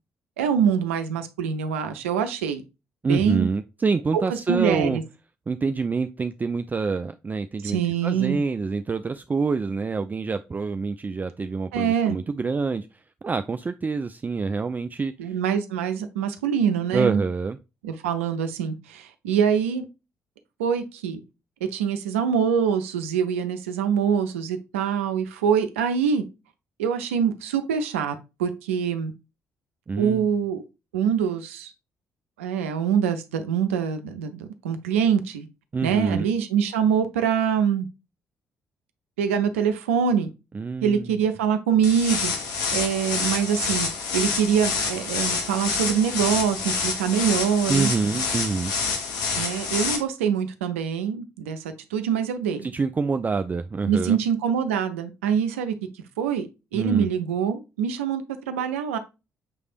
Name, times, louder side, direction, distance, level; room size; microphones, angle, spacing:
voice 1, 0.4-2.6 3.1-3.5 4.1-5.0 7.6-8.4 11.7-12.2 15.2-17.2 17.8-19.8 20.6-21.2 21.7-26.2 26.8-28.1 28.4-29.1 30.0-30.6 30.9-31.7 32.4-35.5 35.8-37.9 39.2-40.3 40.8-42.3 42.7-48.2 49.3-52.7 53.8-55.7 56.2-56.5 56.7-58.2 58.5-59.0, right 7 dB, 80° right, 0.5 m, -24 dB
voice 2, 3.0-5.0 5.5-12.9 13.2-15.1 16.9-17.6 29.9-30.3 35.7-36.3 40.5-41.1 47.7-48.7 52.6-54.2 56.7-57.1, right 4 dB, 25° right, 0.3 m, -26 dB
sound 1, 41.8-50.0, left 4 dB, 70° left, 1.0 m, -27 dB
6.0 x 3.3 x 2.5 m
figure-of-eight pair, 45°, 7 cm